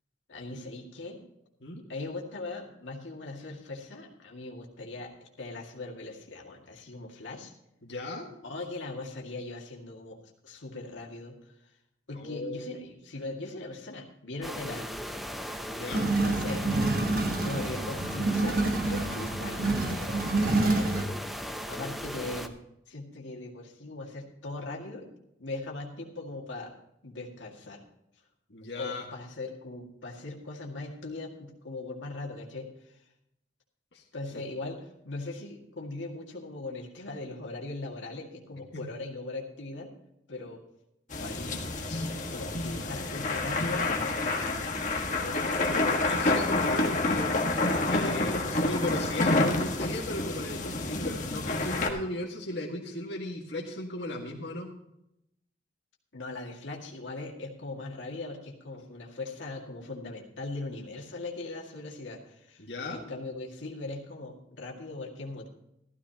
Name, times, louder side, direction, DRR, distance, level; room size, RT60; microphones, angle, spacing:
voice 1, 0.3-1.2 1.9-7.5 8.4-10.2 10.4-11.8 12.1-14.9 16.0-16.6 17.4-21.2 21.7-22.5 22.9-25.1 25.4-26.7 27.0-27.8 28.7-33.0 34.1-39.9 40.3-40.6 41.2-41.6 41.9-44.2 56.1-65.5, left 2 dB, 90° left, 0 dB, 2.1 m, -40 dB
voice 2, 7.8-8.3 12.2-12.6 15.7-16.1 28.5-29.0 33.9-34.0 38.7-38.9 45.1-47.3 47.9-54.7 62.6-63.0, left 1 dB, 70° left, -2 dB, 1.9 m, -36 dB
sound 1, 14.4-22.5, equal, ahead, 0.7 m, -37 dB
sound 2, 15.9-21.1, right 2 dB, 50° right, 1.2 m, -28 dB
sound 3, 41.1-51.9, left 2 dB, 40° left, 1.6 m, -28 dB
14.5 x 13.0 x 2.9 m, 0.81 s
head